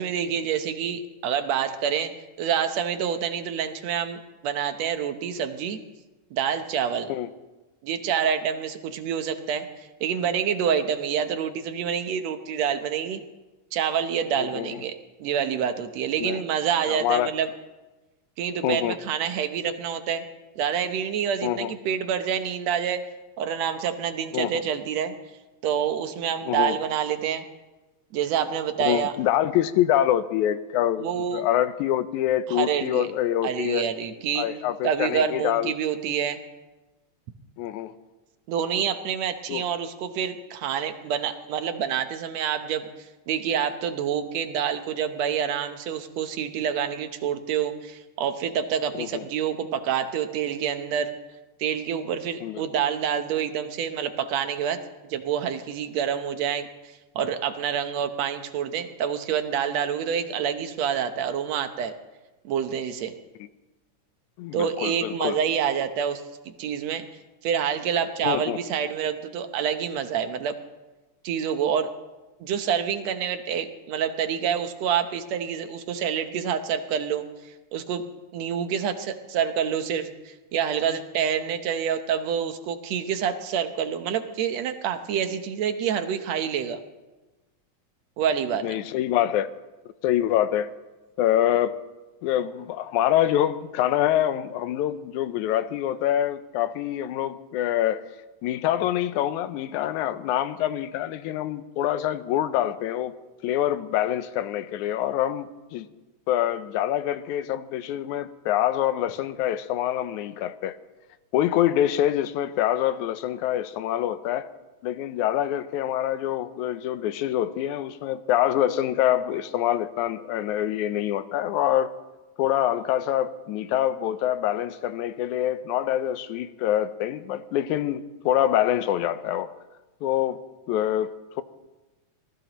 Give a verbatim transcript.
में देखिए, जैसे कि अगर बात करें तो ज्यादा समय तो होता नहीं, तो लंच में हम बनाते हैं रोटी सब्जी दाल चावल, हम्म। ये चार आइटम में से कुछ भी हो सकता है, लेकिन बनेंगे दो आइटम ही, या तो रोटी सब्जी बनेगी, रोटी दाल बनेगी, चावल या दाल हम्म, हम्म, बनेंगे, ये वाली बात होती है। लेकिन मजा आ नहीं जाता है, हमारा। मतलब क्योंकि हम्म, दोपहर में हम्म, खाना हैवी रखना होता है, ज्यादा हैवी नहीं, बस हम्म, इतना कि हम्म, पेट भर जाए, नींद आ जाए और आराम से अपना दिनचर्या हम्म, चलती रहे। तो उसमें हम हम्म, दाल हम्म, बना लेते हैं, जैसे आपने बताया। हम्म। दाल किसकी दाल होती है? क्या वो अरहर की होती है, तूर हरे की की, हो, ए, अरे होती है, अरे की, और या फिर कभी चने कभार की मूंग की दाल? भी होती है। हम्म, हम्म। दोनों ही अपने में अच्छी हैं, तो और उसको फिर खाने बना मतलब बनाते समय आप जब देखिए, आप तो धो के दाल को जब भाई आराम से उसको सीटी लगाने के लिए छोड़ते हो, और फिर तब तक अपनी हम्म, हम्म, सब्जियों को पकाते हो तेल के अंदर, तेल के ऊपर फिर वो बिल्कुल। दाल डाल दो एकदम से, मतलब पकाने के बाद जब वो हल्की सी गर्म हो जाए और अपना रंग और पानी छोड़ दे, तब उसके बाद दाल डालोगे तो एक अलग ही स्वाद आता है, अरोमा आता है बोलते हैं जिसे। तो बिल्कुल एक मजा बिल्कुल। ही आ जाता है उस चीज में। फिर हाल के लिए आप हम्म, चावल भी हम्म, साइड में रख दो तो अलग ही मजा है, मतलब चीजों को। और जो सर्विंग करने का टे- मतलब तरीका है, उसको आप इस तरीके से उसको सैलेड के साथ सर्व कर लो, उसको नींबू के साथ सर्व कर लो सिर्फ, या हल्का सा ठहरने चाहिए हो तब उसको खीर के साथ सर्व कर लो, मतलब ये है ना, काफी ऐसी चीज है कि हर कोई खा ही लेगा, वो वाली बात है। नहीं, सही बात है, सही बात है। अ, अ, हमारा जो खाना है, हम, हम लोग जो गुजराती होता है, काफी हम लोग अ, मीठा तो नहीं कहूँगा, मीठा है ना, नाम का मीठा, लेकिन हम थोड़ा सा गुड़ डालते हैं वो फ्लेवर बैलेंस करने के लिए। और हम जि- अ, ज्यादा करके सब डिशेज में प्याज और लहसुन का इस्तेमाल हम नहीं करते। कोई कोई डिश है जिसमें प्याज और लहसुन का इस्तेमाल होता है, लेकिन ज्यादा करके हमारा जो जो डिशेज होती हैं उसमें प्याज लहसुन का इस्तेमाल इतना न- ये नहीं होता है। और थोड़ा हल्का सा मीठा होता है बैलेंस करने के लिए, not as a sweet thing, but लेकिन थोड़ा बैलेंस हो जाता है वो। तो अ, थो-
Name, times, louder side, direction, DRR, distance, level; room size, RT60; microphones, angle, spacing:
voice 1, 0.0-2.1 2.4-5.8 6.3-7.1 7.8-9.7 10.0-13.2 13.7-17.5 18.4-20.2 20.6-23.0 23.4-25.1 25.6-27.5 28.1-29.1 31.0-31.4 32.5-33.1 33.4-34.5 34.8-36.4 38.5-42.9 43.3-51.1 51.6-54.8 55.1-61.9 62.4-63.1 64.5-67.0 67.4-70.5 71.2-71.9 72.4-78.0 78.3-86.8 88.2-88.8, right 8 dB, 70° right, 8 dB, 2.0 m, -27 dB
voice 2, 14.4-14.8 16.2-16.4 16.9-17.3 18.6-19.0 21.4-21.7 24.3-24.6 26.5-26.8 28.8-33.9 34.4-35.7 37.6-37.9 39.5-39.6 49.0-49.3 52.4-52.6 64.4-65.4 68.2-68.6 88.6-89.5 90.0-90.7 91.2-91.8 92.2-98.0 98.4-103.1 103.4-105.9 106.3-110.8 111.3-114.5 114.8-121.9 122.4-129.5 130.0-130.4 130.7-131.4, left 12 dB, 85° left, 13 dB, 2.1 m, -25 dB
25.5 x 19.0 x 3.0 m, 1.1 s
omnidirectional pair, 3.3 m